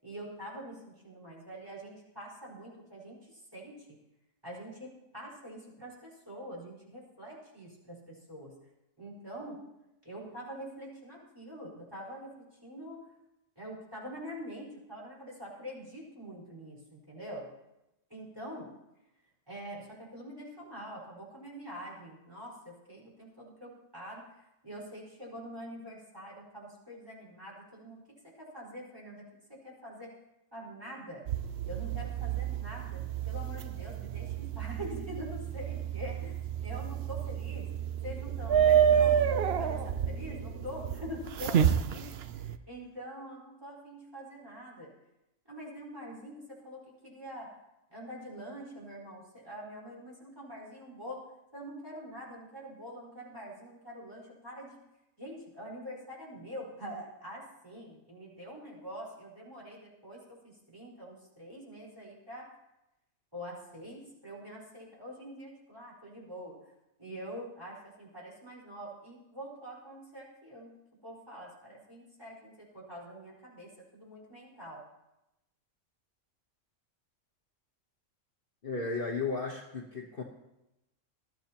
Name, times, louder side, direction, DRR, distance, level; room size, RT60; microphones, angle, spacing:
voice 1, 0.0-4.0 4.4-8.5 9.0-9.7 10.0-13.1 13.6-17.5 18.1-18.8 19.5-24.3 24.6-30.2 30.5-31.3 31.6-37.8 38.0-44.9 45.5-47.6 47.9-54.8 55.2-62.5 63.3-66.7 67.0-74.9, equal, 15° right, -4 dB, 4.8 m, -45 dB
sound 1, 31.3-42.6, right 9 dB, 60° right, 0.8 m, -29 dB
voice 2, 78.6-80.2, left 4 dB, 45° left, 0 dB, 1.3 m, -34 dB
20.5 x 13.5 x 2.9 m, 0.90 s
omnidirectional pair, 1.4 m